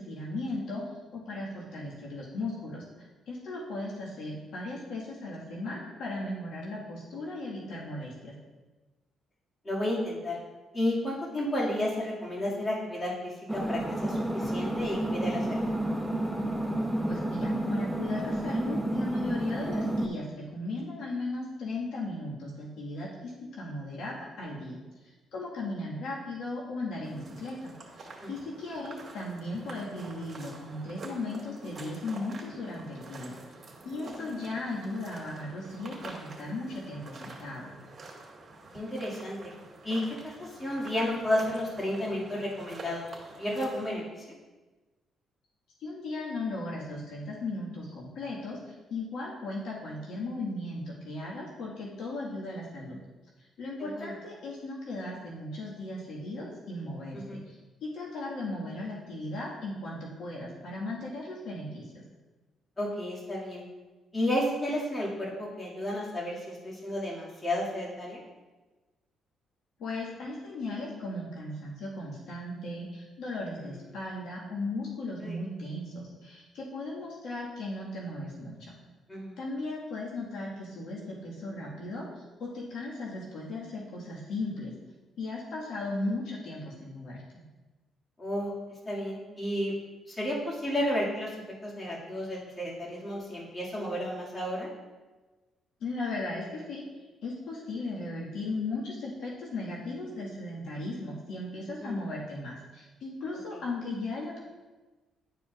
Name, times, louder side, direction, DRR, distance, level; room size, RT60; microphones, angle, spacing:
voice 1, 0.0-2.8 3.3-8.3 17.1-33.4 33.8-37.7 45.8-53.0 53.6-62.0 69.8-78.7 79.4-84.7 85.2-87.2 95.8-104.4, left 2 dB, 75° left, -5 dB, 1.8 m, -37 dB
voice 2, 9.6-10.4 10.7-15.7 28.2-28.3 33.8-34.3 38.7-39.5 39.8-43.1 43.4-44.3 53.8-54.1 57.1-57.4 62.8-63.6 64.1-68.2 73.6-73.8 75.2-75.4 79.1-79.4 88.2-88.5 88.9-89.7 90.1-91.3 91.6-94.7 101.8-102.0, left 1 dB, 25° left, -5 dB, 2.3 m, -32 dB
sound 1, 13.5-20.1, right 1 dB, 5° right, 0.9 m, -30 dB
FX - pasos sobre gravilla hierba y tierra, 27.0-43.9, right 3 dB, 40° right, 2.2 m, -47 dB
11.0 x 4.7 x 2.5 m, 1.2 s
cardioid pair, 90°, 0 cm